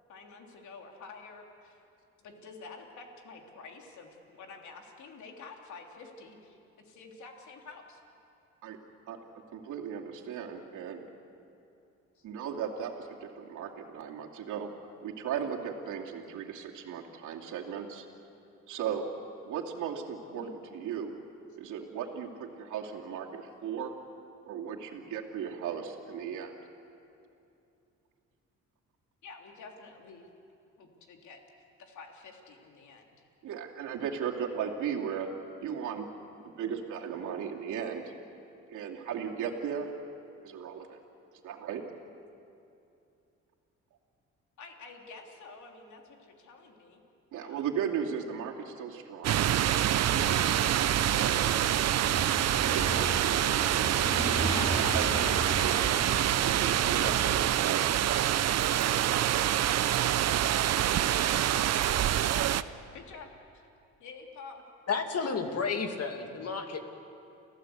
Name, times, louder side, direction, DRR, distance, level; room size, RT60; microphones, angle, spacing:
voice 1, 0.1-1.8 2.2-6.6 6.9-8.0 12.2-12.3 20.3-20.5 29.2-30.3 30.8-33.3 44.6-47.0 47.4-47.6 61.3-61.8 62.3-63.3 63.5-63.7 64.0-64.6 65.2-65.4, left 4 dB, 70° left, 2 dB, 3.3 m, -49 dB
voice 2, 9.5-11.0 12.2-14.7 15.0-18.1 18.7-19.1 19.4-21.2 21.6-23.9 24.5-26.5 33.4-35.3 35.6-36.1 36.4-38.0 38.7-39.9 40.4-41.0 41.4-41.8 47.3-50.4 51.1-51.7 52.6-53.9 54.2-55.8 56.4-59.7, right 7 dB, 85° right, 0 dB, 2.6 m, -37 dB
sound 1, 49.2-62.6, right 11 dB, 60° right, 0.7 m, -26 dB
Motorcycle / Engine, 50.0-57.5, right 1 dB, 20° left, 5.4 m, -37 dB
voice 3, 64.9-66.8, left 5 dB, 55° left, 5 dB, 2.5 m, -32 dB
30.0 x 15.5 x 8.1 m, 2.7 s
cardioid pair, 90°, 30 cm